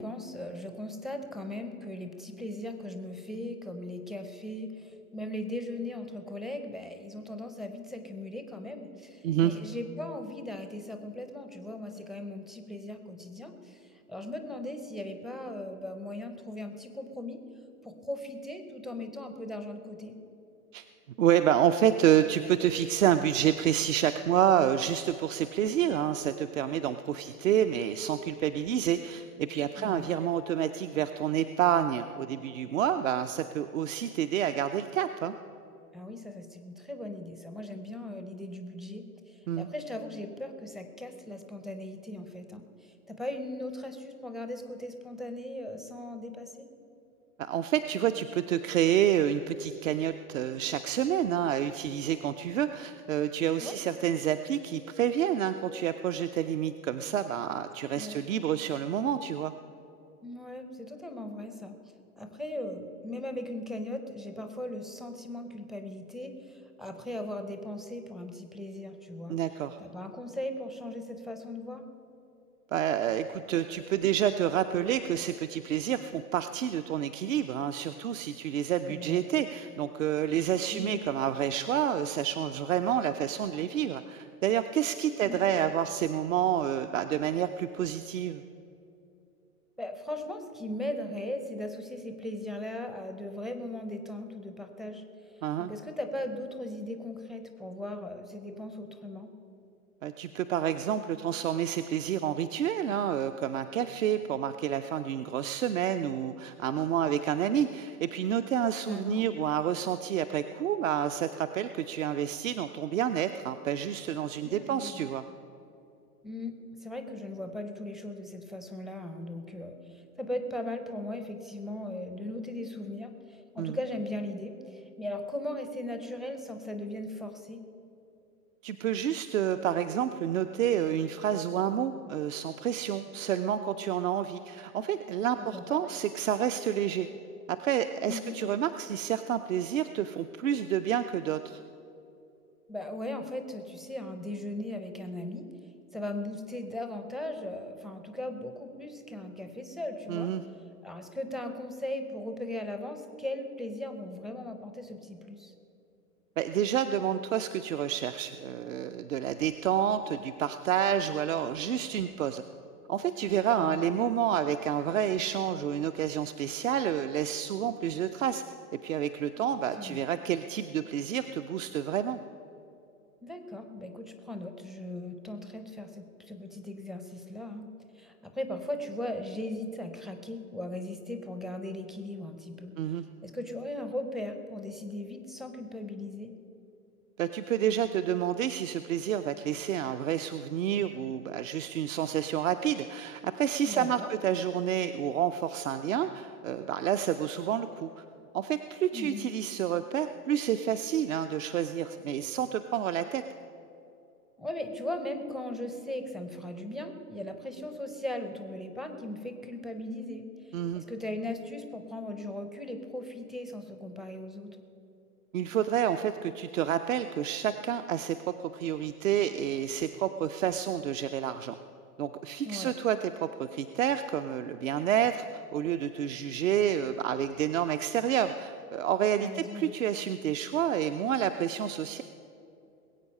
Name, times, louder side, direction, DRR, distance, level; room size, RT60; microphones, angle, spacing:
voice 1, 0.0-17.4 17.8-20.2 29.8-30.1 35.9-46.7 53.6-53.8 57.8-58.2 60.2-61.8 62.2-69.4 69.8-71.8 78.9-79.2 80.7-80.9 85.1-85.4 89.8-99.3 108.9-109.3 114.4-115.1 116.2-116.5 116.8-127.6 135.4-135.9 138.0-138.4 142.7-145.5 145.9-150.3 150.8-155.5 163.6-163.8 169.8-170.1 173.2-177.7 178.0-186.3 193.6-194.1 198.9-199.3 204.4-214.5 222.4-222.7 229.2-229.7, left 1 dB, ahead, 5 dB, 0.5 m, -38 dB
voice 2, 9.2-9.6 20.7-20.9 21.2-35.3 39.5-39.7 47.4-59.5 69.3-69.8 72.7-88.4 95.4-95.7 100.0-115.2 123.6-123.8 128.6-137.1 137.6-141.6 150.1-150.4 156.4-162.4 162.9-168.4 168.8-172.2 182.8-183.0 187.2-198.0 198.3-203.2 210.5-210.8 215.3-221.5 222.0-232.0, right 10 dB, 60° right, 9 dB, 0.6 m, -29 dB
21.0 x 8.2 x 5.4 m, 2.7 s
hypercardioid pair, 115°, 45 cm